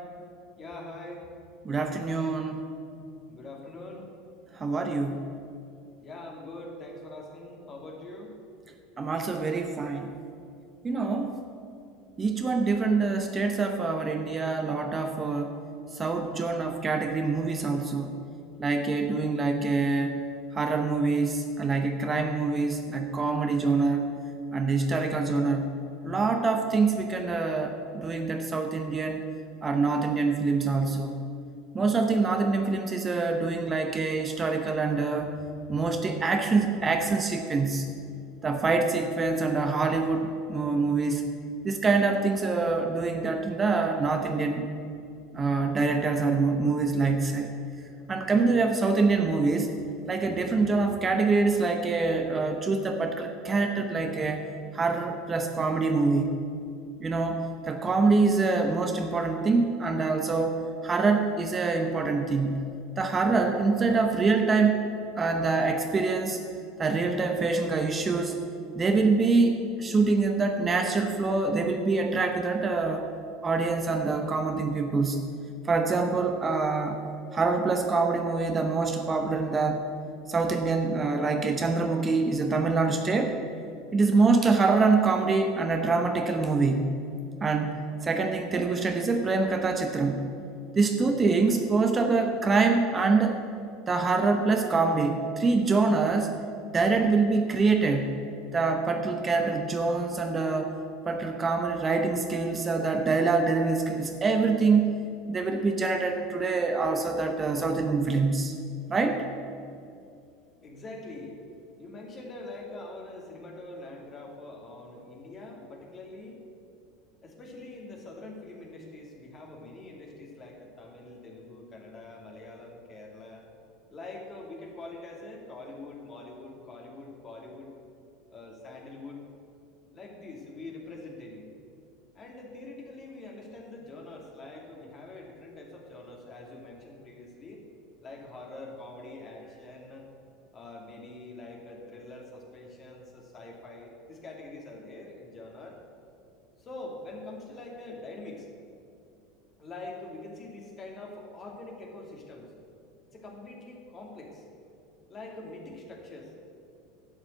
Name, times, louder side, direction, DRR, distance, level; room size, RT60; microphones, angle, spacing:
voice 1, 0.6-1.3 3.3-4.1 6.0-8.4 110.6-111.4 111.8-116.4 117.2-123.4 123.9-127.7 128.3-129.2 129.9-131.5 132.1-137.6 138.0-140.0 140.5-145.8 146.6-148.5 149.6-152.5 153.1-154.4 155.1-156.3, left 2 dB, 35° left, 0 dB, 2.6 m, -44 dB
voice 2, 1.6-2.7 4.5-5.3 9.0-10.2 10.8-11.4 12.2-15.6 15.9-18.2 18.6-20.2 20.5-24.1 24.5-25.7 26.0-29.3 29.6-31.2 31.7-35.4 35.7-37.9 38.4-41.3 41.6-44.7 45.3-47.5 48.1-49.7 50.1-54.5 54.7-56.4 57.0-64.8 65.2-66.4 66.8-68.3 68.7-73.1 73.4-75.3 75.6-77.0 77.3-79.8 80.3-83.4 83.9-87.0 87.4-90.3 90.7-93.4 93.9-96.3 96.7-98.2 98.5-100.8 101.1-104.9 105.3-108.6 108.9-109.2, right 4 dB, 25° right, 5 dB, 0.9 m, -25 dB
11.0 x 7.4 x 6.5 m, 2.5 s
hypercardioid pair, 75°, 0 cm